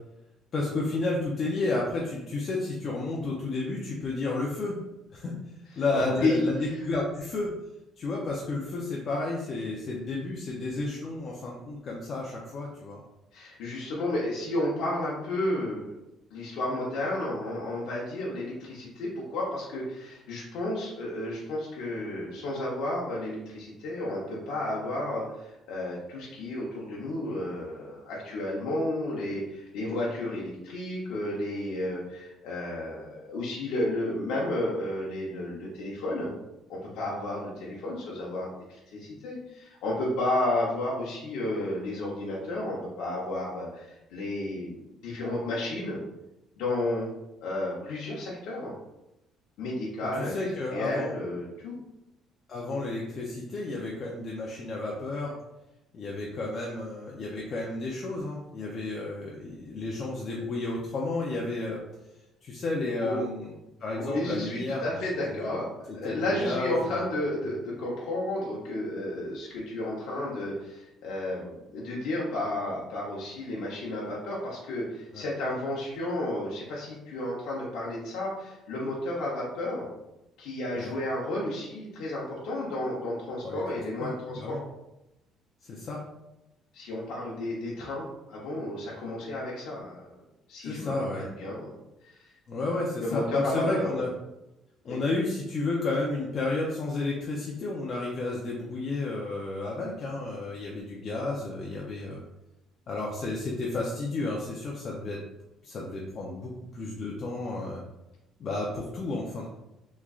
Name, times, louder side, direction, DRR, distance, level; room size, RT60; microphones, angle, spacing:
voice 1, 0.5-4.8 5.1-5.3 5.8-7.5 8.0-13.0 50.0-51.1 52.5-55.3 55.9-61.8 62.4-63.5 63.8-64.9 65.3-65.5 65.9-67.0 75.1-75.3 80.8-80.9 83.4-84.6 85.6-86.0 90.6-91.3 92.5-94.1 94.8-102.2 102.9-105.2 105.6-107.8 108.4-109.5, left 2 dB, 35° left, -3 dB, 0.4 m, -32 dB
voice 2, 5.9-6.4 13.3-15.9 16.3-36.3 36.7-38.5 38.9-46.0 46.6-47.1 47.4-48.7 49.6-50.4 50.7-51.8 63.0-63.2 63.9-65.7 65.9-79.9 80.4-84.6 86.7-90.1 90.5-91.7 92.0-92.3 92.6-94.0 94.8-95.0, left 1 dB, 75° left, -5 dB, 0.7 m, -32 dB
3.6 x 3.0 x 2.3 m, 0.92 s
cardioid pair, 175°, 0 cm